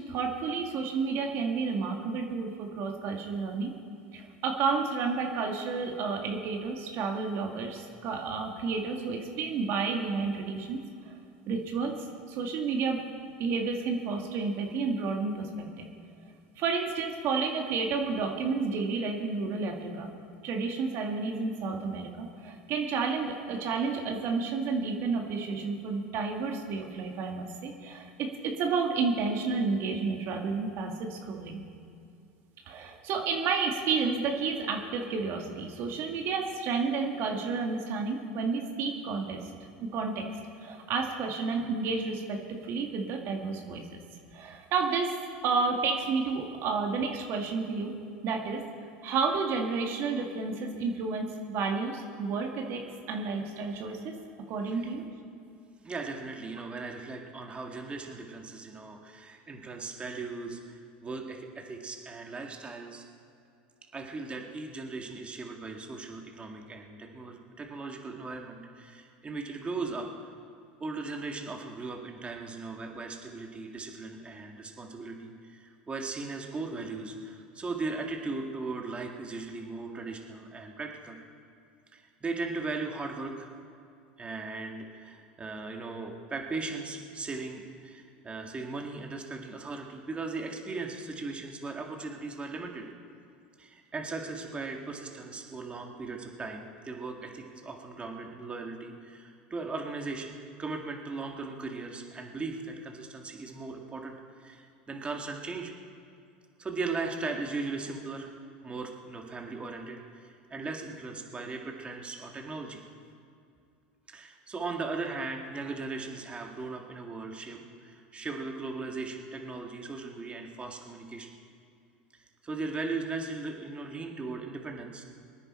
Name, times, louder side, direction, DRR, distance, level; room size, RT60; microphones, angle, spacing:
voice 1, 0.1-3.7 4.1-11.2 11.5-13.0 13.4-15.9 16.6-20.1 20.4-31.6 32.7-39.4 39.8-44.0 44.3-45.2 45.4-47.9 48.2-48.6 49.0-54.1 54.5-55.0, right 4 dB, 55° right, 2 dB, 1.8 m, -31 dB
voice 2, 55.8-63.0 63.9-70.1 70.8-81.2 81.9-83.5 84.2-92.9 93.6-105.7 106.6-108.3 108.6-112.8 114.1-121.3 122.1-125.0, right 3 dB, 20° right, 2 dB, 1.9 m, -38 dB
23.5 x 9.8 x 4.4 m, 2.4 s
hypercardioid pair, 90°, 5 cm